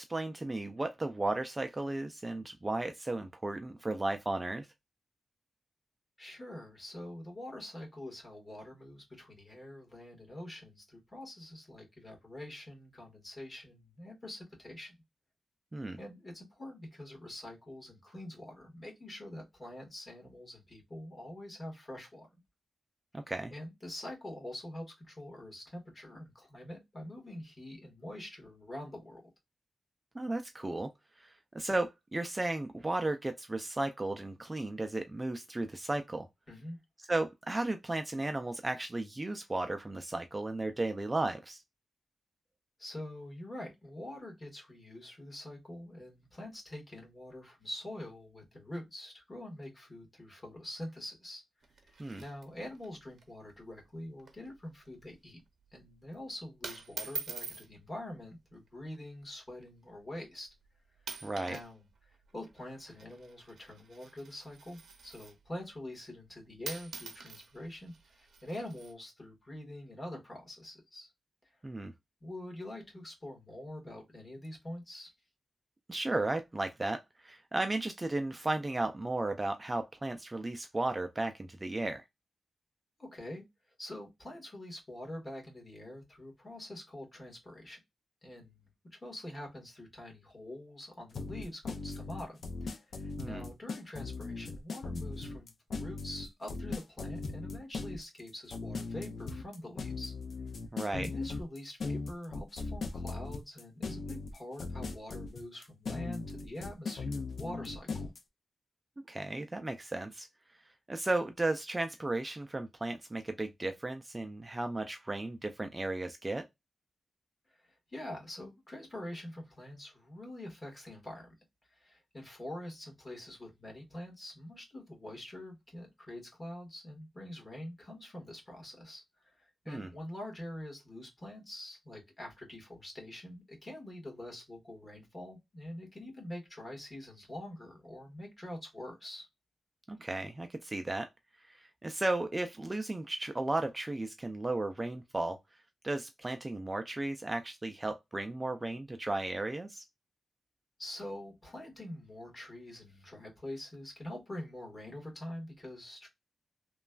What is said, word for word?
Explain to me what the water cycle is and why it's so important for life on Earth. Sure. So the water cycle is how water moves between the air, land, and oceans through processes like evaporation, condensation, and precipitation. Hmm, And it's important because it recycles and cleans water, making sure that plants, animals, and people always have fresh water. okay. And this cycle also helps control Earth's temperature and climate by moving heat and moisture around the world. Oh, that's cool. So, you're saying water gets recycled and cleaned as it moves through the cycle. hmm So, how do plants and animals actually use water from the cycle in their daily lives? So you're right, water gets reused through the cycle, and plants take in water from soil with their roots to grow and make food through photosynthesis. Hmm, Now, animals drink water directly or get it from food they eat, and they also lose water back into the environment through breathing, sweating, or waste. right. Now, both plants and animals return water to the cycle, so plants release it into the air through transpiration, and animals through breathing and other processes. Hmm, Would you like to explore more about any of these points? sure, I'd like that. I'm interested in finding out more about how plants release water back into the air. Okay, so plants release water back into the air through a process called transpiration, and which mostly happens through tiny holes on their leaves called stomata. Hmm, Now, during transpiration, water moves from roots up through the plant and eventually escapes as water vapor from the leaves. And right. this released vapor helps form clouds and is a big part of how water moves from land to the atmosphere in the water cycle. Okay, that makes sense. Uh, So, does transpiration from plants make a big difference in how much rain different areas get? Yeah, so transpiration from plants really affects the environment. In forests and places with many plants, much of the moisture get, creates clouds and brings rain comes from this process. And Hmm, when large areas lose plants, like after deforestation, it can lead to less local rainfall, and it can even make dry seasons longer or make droughts worse. okay, I could see that. And so, if losing tr- a lot of trees can lower rainfall, does planting more trees actually help bring more rain to dry areas? So, planting more trees in dry places can help bring more rain over time because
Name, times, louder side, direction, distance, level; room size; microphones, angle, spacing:
voice 1, 0.0-4.7 15.7-16.0 23.1-23.5 30.1-30.9 31.2-36.3 37.1-41.6 52.0-52.2 61.2-61.6 71.6-71.9 75.9-82.0 93.2-93.4 100.7-101.1 109.1-110.3 110.9-116.4 129.7-129.9 139.9-141.1 141.4-145.4 145.8-149.8, right 2 dB, 20° right, 0.3 m, -35 dB
voice 2, 6.2-15.0 16.0-22.4 23.5-29.2 36.5-36.8 42.8-51.4 51.9-55.4 55.7-60.5 61.1-61.9 62.3-71.1 72.2-75.1 83.0-83.4 83.8-87.8 88.2-100.1 101.0-108.1 117.5-121.2 121.7-139.3 150.8-156.1, left 1 dB, 30° left, 1.5 m, -45 dB
sound 1, 51.6-52.9 53.2-53.3 53.6-53.8 54.2-54.5 54.9-55.1 55.9-56.1 56.6-57.7 58.7-59.0 59.6-59.7 60.4-60.7 61.0-61.7 61.9-65.5 66.3-66.4 66.6-68.9, right 5 dB, 75° right, 0.7 m, -45 dB
sound 2, 91.1-108.2, left 3 dB, 70° left, 0.5 m, -38 dB
3.0 x 2.3 x 2.3 m
wide cardioid pair, 115°, 0 cm